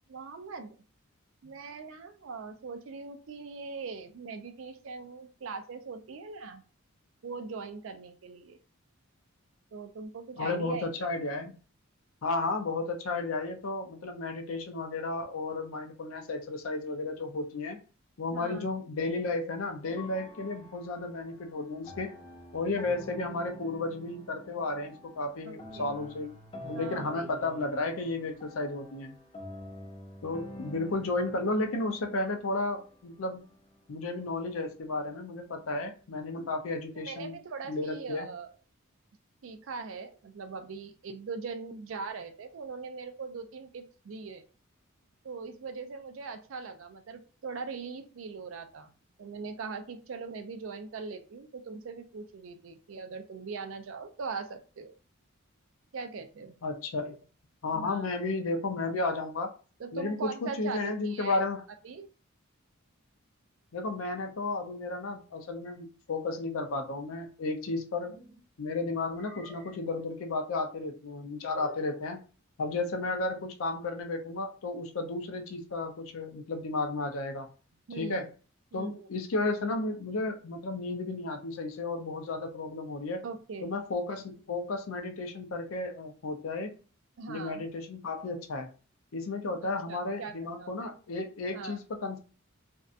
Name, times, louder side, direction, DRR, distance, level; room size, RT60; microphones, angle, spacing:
voice 1, 0.1-0.8 1.4-6.6 7.2-8.6 9.7-10.9 18.3-18.7 25.4-26.0 26.7-27.3 37.0-38.5 39.4-44.4 45.2-48.9 49.2-54.9 55.9-56.6 57.7-58.1 59.8-61.4 61.8-62.1 77.9-78.3 78.7-79.1 83.2-83.7 87.2-87.6 89.6-90.9 91.5-91.8, right 4 dB, 65° right, 7 dB, 0.4 m, -41 dB
voice 2, 10.4-11.6 12.2-17.8 18.2-22.2 22.5-26.3 26.6-29.2 30.2-33.4 33.9-37.4 37.7-38.3 56.6-57.2 57.6-59.5 59.9-61.6 63.7-68.2 68.6-72.2 72.6-77.5 77.9-78.3 78.7-83.2 83.6-86.7 87.3-88.7 89.1-92.2, left 2 dB, 75° left, 4 dB, 0.5 m, -33 dB
sound 1, 19.8-36.0, left 1 dB, 25° left, 0.4 m, -48 dB
sound 2, 67.9-68.4 69.1-70.0 71.5-72.0, equal, 5° right, 0.9 m, -51 dB
2.6 x 2.2 x 2.4 m, 0.36 s
head